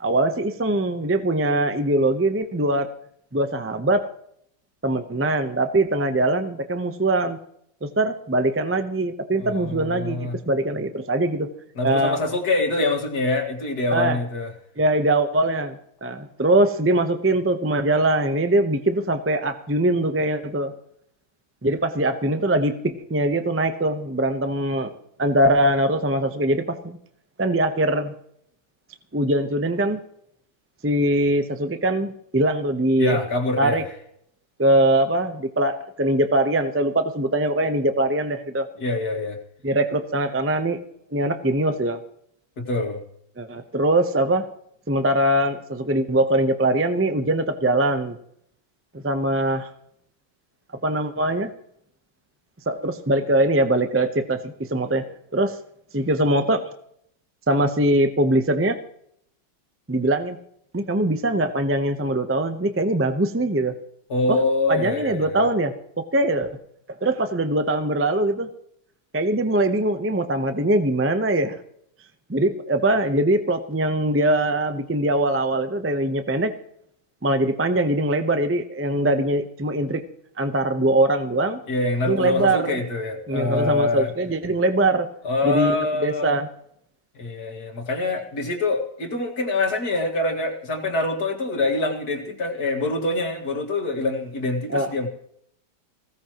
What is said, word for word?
awalnya sih iseng, dia punya ideologi nih dua dua sahabat temenan, tapi tengah jalan mereka musuhan. Terus ntar balikan lagi, tapi ntar musuhan hmm. lagi, terus balikan lagi, terus aja gitu. Naruto nah, sama Sasuke itu ya maksudnya ya, itu ide awalnya nah, itu. Ya ide awalnya. Nah, terus dia masukin tuh ke majalah, ini dia bikin tuh sampai Arc Junin tuh kayaknya tuh. Jadi pas di Arc Junin tuh lagi peaknya dia tuh naik tuh, berantem antara Naruto sama Sasuke. Jadi pas kan di akhir ujian Chunin kan, si Sasuke kan hilang tuh, di ya, kabur, tarik. Ya. ke apa di ke ninja pelarian, saya lupa tuh sebutannya, pokoknya ninja pelarian deh gitu. Iya iya iya. Direkrut sana karena nih ini anak jenius ya. Betul. Nah, terus apa? Sementara Sasuke dibawa ke ninja pelarian, nih ujian tetap jalan sama apa namanya? Terus balik ke ini ya, balik ke cerita si Kishimoto-nya. Terus si Kishimoto sama si publishernya dibilangin, nih kamu bisa nggak panjangin sama dua tahun? Nih kayaknya bagus nih gitu. Oh, oh panjangin iya, ya dua tahun ya, oke ya. Terus pas udah dua tahun berlalu gitu, kayaknya dia mulai bingung, ini mau tamatinnya gimana ya. Jadi apa? Jadi plot yang dia bikin di awal-awal itu tadinya pendek, malah jadi panjang, jadi ngelebar. Jadi yang tadinya cuma intrik antar dua orang doang, yeah, yang ngelebar. Itu ya. Yang uh, sama Sasuke jadi ngelebar, uh, jadi desa. Iya, iya, makanya di situ itu mungkin alasannya ya, karena sampai Naruto itu udah hilang identitas, eh Boruto-nya, Boruto udah hilang identitas uh, dia.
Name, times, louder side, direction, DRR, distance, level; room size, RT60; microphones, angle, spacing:
voice 1, 0.0-2.9 3.3-4.1 4.8-7.4 7.8-11.5 11.8-12.3 13.9-14.2 14.8-20.7 21.6-24.9 25.2-27.0 27.4-28.1 29.1-30.0 30.8-33.2 33.6-33.8 34.6-38.7 39.6-40.8 41.1-42.0 43.4-44.5 44.9-48.2 49.0-49.7 50.8-51.5 52.7-55.0 55.3-55.5 55.9-56.7 57.5-58.8 59.9-60.4 60.7-63.7 64.3-64.4 64.7-66.6 67.0-68.5 69.1-71.6 72.3-76.5 77.2-80.0 80.4-81.6 82.1-82.8 83.3-85.1 85.4-85.7 86.0-86.5 94.7-94.9, right 1 dB, 15° right, 8 dB, 0.4 m, -22 dB
voice 2, 9.4-10.4 11.8-14.5 33.0-33.8 38.8-39.4 42.6-43.0 64.1-65.5 81.7-84.1 85.2-86.4 87.2-95.1, left 2 dB, 60° left, 3 dB, 2.5 m, -25 dB
20.5 x 17.0 x 3.0 m, 0.70 s
omnidirectional pair, 1.9 m